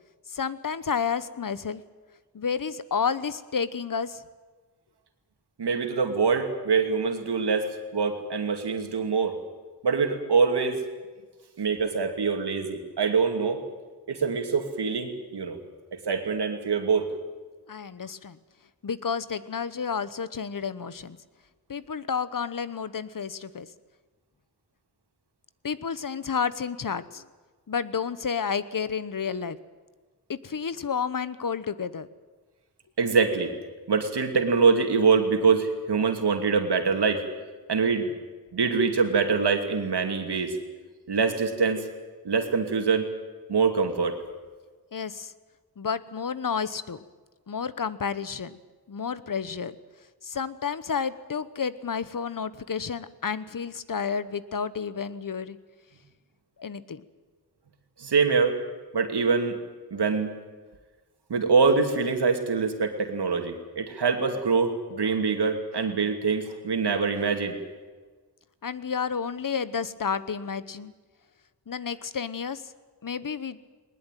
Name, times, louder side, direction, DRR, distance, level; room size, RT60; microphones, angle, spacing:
voice 1, 0.3-1.8 2.3-4.2 17.7-18.4 18.8-21.2 21.7-23.7 25.6-27.2 27.7-29.6 30.3-32.1 44.9-45.3 45.8-47.0 47.5-48.6 48.9-49.7 50.2-55.6 56.6-57.0 68.6-70.9 71.7-72.6 73.0-73.6, left 6 dB, 55° left, 15 dB, 1.1 m, -31 dB
voice 2, 5.6-9.4 9.8-10.8 11.6-13.6 14.1-15.6 15.9-17.1 33.0-33.5 33.9-37.2 37.7-38.1 38.5-40.6 41.1-41.9 42.2-43.1 43.5-44.2 58.0-58.6 58.9-59.6 59.9-60.3 61.3-67.6, right 5 dB, 90° right, 5 dB, 2.7 m, -24 dB
20.0 x 20.0 x 9.2 m, 1.4 s
wide cardioid pair, 85°, 39 cm